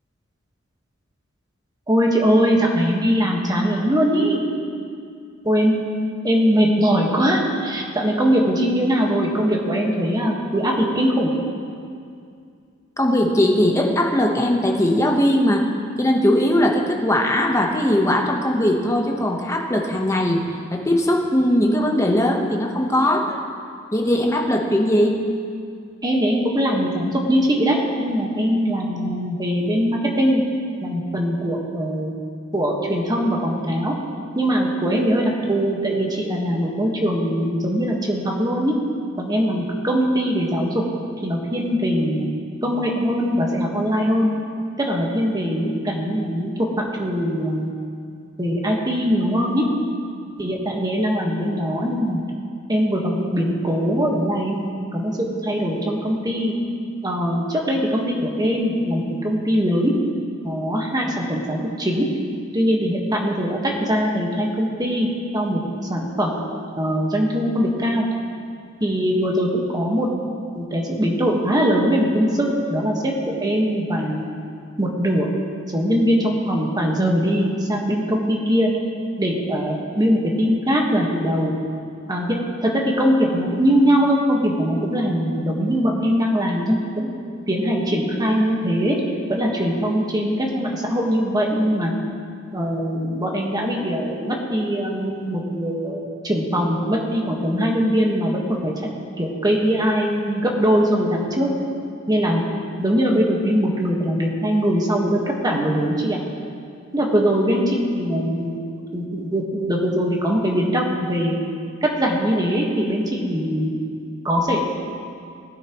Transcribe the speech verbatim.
Ôi chị ơi, dạo này em đi làm chán lắm luôn ý. Ôi em, em mệt mỏi quá. Dạo này công việc của chị như nào rồi? Công việc của em thấy à, cứ áp lực kinh khủng. Công việc chị thì ít áp lực em, tại chị giáo viên mà, cho nên chủ yếu là cái kết quả và cái hiệu quả trong công việc thôi, chứ còn cái áp lực hàng ngày phải tiếp xúc những cái vấn đề lớn thì nó không có. Vậy thì em áp lực chuyện gì? Em thì em cũng làm về giáo dục như chị đấy. Nhưng mà em làm à, về bên marketing, làm phần của ờ, của truyền thông và quảng cáo. Nhưng mà của em thì hơi đặc thù, tại vì chị là làm ở môi trường giống như là trường học luôn ý. Còn em là một cái công ty về giáo dục thì nó thiên về công nghệ hơn và dạy học online hơn. Tức là nó thiên về những cái mà nó thuộc phạm trù ờ, về i tê nhiều hơn ý. Thì hiện tại thì em đang làm ở bên đó, nhưng mà em vừa gặp một biến cố, đó là em có một sự thay đổi trong công ty. Ờ, trước đây thì công ty của em là một cái công ty lớn, có hai sản phẩm giáo dục chính. Tuy nhiên thì hiện tại bây giờ đã tách ra thành hai công ty cho một sản phẩm ờ, doanh thu không được cao. Thì vừa rồi cũng có một cái sự biến đổi khá là lớn về mặt nhân sự, đó là sếp của em và một nửa số nhân viên trong phòng phải rời đi sang bên công ty kia để uh, build một cái team khác làm từ đầu. À, hiện, thật ra thì công việc nó cũng như nhau thôi, công việc của nó cũng là giống như bọn em đang làm thôi, cũng tiến hành triển khai như thế, vẫn là truyền thông trên các trang mạng xã hội như vậy. Nhưng mà ờ, bọn em đã bị ờ, mất đi ờ, một người trưởng phòng, mất đi khoảng tầm hai nhân viên mà vẫn còn phải chạy kiểu ca pê i gấp đôi so với tháng trước. Nên là giống như là bây giờ team một người phải làm việc hai người, sau rồi cắt giảm rồi đấy chị ạ. Đợt vừa rồi bên chị thì, ờ, thì, thì việc- đợt vừa rồi thì có một cái biến động về cắt giảm như thế, thì bên chị có xảy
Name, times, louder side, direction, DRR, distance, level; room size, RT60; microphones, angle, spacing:
voice 1, 1.9-4.4 5.4-5.8 6.2-11.3 26.0-30.4 30.8-32.1 32.5-33.9 34.3-38.7 39.2-40.8 41.2-42.3 42.6-44.3 44.8-46.7 47.0-47.7 48.4-49.6 50.4-52.2 52.7-56.5 57.0-59.9 60.4-62.1 62.5-65.6 65.9-66.3 66.8-68.0 68.8-70.1 70.5-73.1 73.4-74.3 74.8-75.3 75.7-78.7 79.2-81.6 82.1-87.1 87.5-89.0 89.3-91.9 92.5-98.7 99.2-101.5 102.1-102.4 102.8-106.2 106.9-108.6 108.9-111.4 111.8-113.8 114.2-114.6, equal, 20° right, -1 dB, 1.4 m, -21 dB
voice 2, 13.0-15.6 16.0-20.4 20.7-23.4 23.9-25.2, left 1 dB, 15° left, 0 dB, 1.1 m, -19 dB
18.5 x 9.5 x 3.0 m, 2.3 s
head